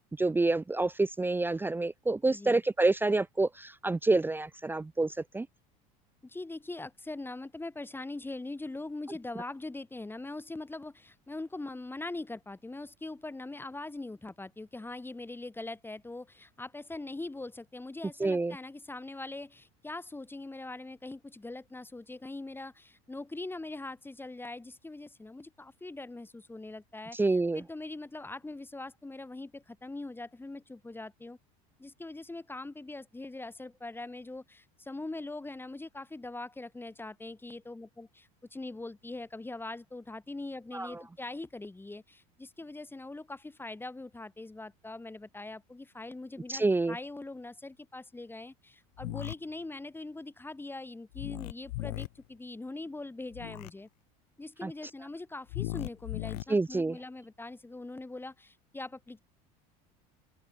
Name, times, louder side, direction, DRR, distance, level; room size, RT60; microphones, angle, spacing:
voice 1, 0.2-5.5 18.2-18.6 27.2-27.6 40.7-40.9 46.5-47.0 54.6-54.7 56.5-57.0, right 2 dB, 10° right, 0.6 m, -28 dB
voice 2, 2.3-2.6 6.2-31.4 31.8-53.9 54.4-59.2, left 2 dB, 10° left, 5.4 m, -42 dB
sound 1, 49.0-49.3 51.1-52.1 53.3-53.7 55.5-56.4, left 21 dB, 80° left, 1.8 m, -37 dB
open air
supercardioid pair, 95°, 20 cm